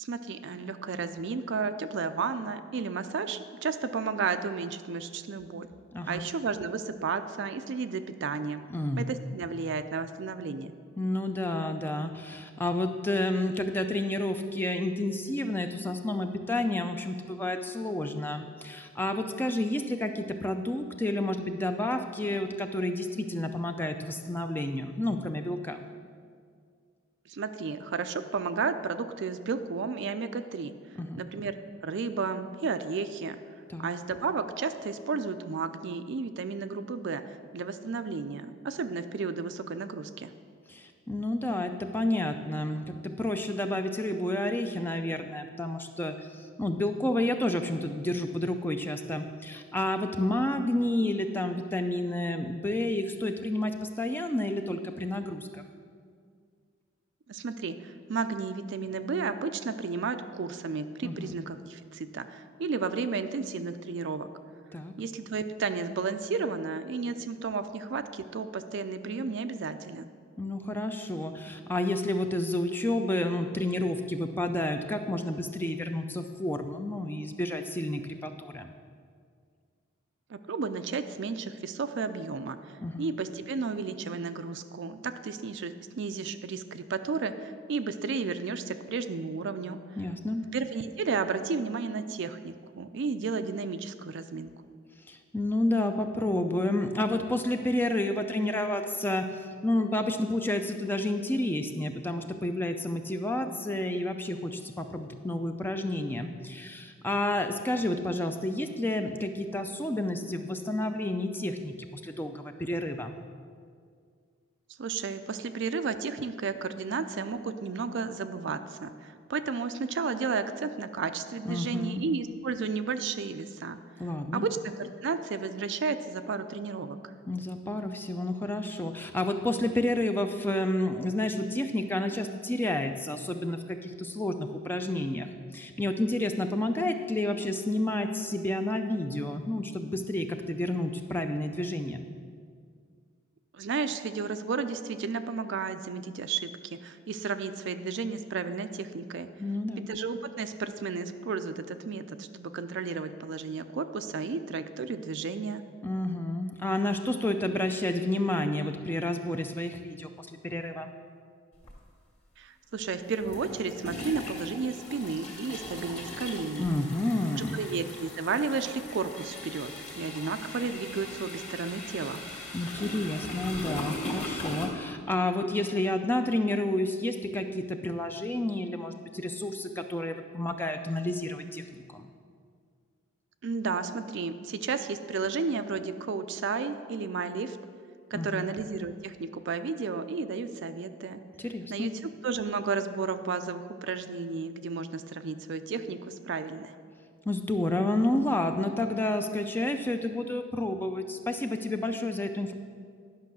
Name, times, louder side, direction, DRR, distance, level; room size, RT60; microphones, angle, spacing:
voice 1, 0.0-5.7 6.1-8.6 9.0-10.7 27.3-30.7 31.2-31.6 31.8-33.4 33.8-40.3 57.3-64.3 65.0-70.1 80.3-82.6 83.0-89.8 90.5-94.5 114.8-123.8 124.3-127.0 143.5-149.3 149.8-155.6 162.4-166.7 167.3-169.7 170.0-172.2 183.4-187.6 188.1-191.2 191.7-196.7, right 5 dB, 60° right, 10 dB, 0.4 m, -33 dB
voice 2, 5.9-6.3 8.7-9.1 11.0-25.8 31.0-31.2 33.7-33.9 40.7-55.6 61.0-61.4 64.7-64.9 70.4-78.7 82.8-83.1 90.0-90.4 95.1-113.1 121.4-122.0 124.0-124.5 127.3-135.3 135.5-142.1 149.4-149.9 155.8-160.9 166.6-167.6 172.5-182.1 188.1-188.5 191.4-191.9 197.3-202.5, left 1 dB, 10° left, 6 dB, 0.4 m, -30 dB
sound 1, 161.6-161.8 163.1-174.7, left 1 dB, 35° left, 2.1 m, -39 dB
10.5 x 5.6 x 6.1 m, 2.1 s
head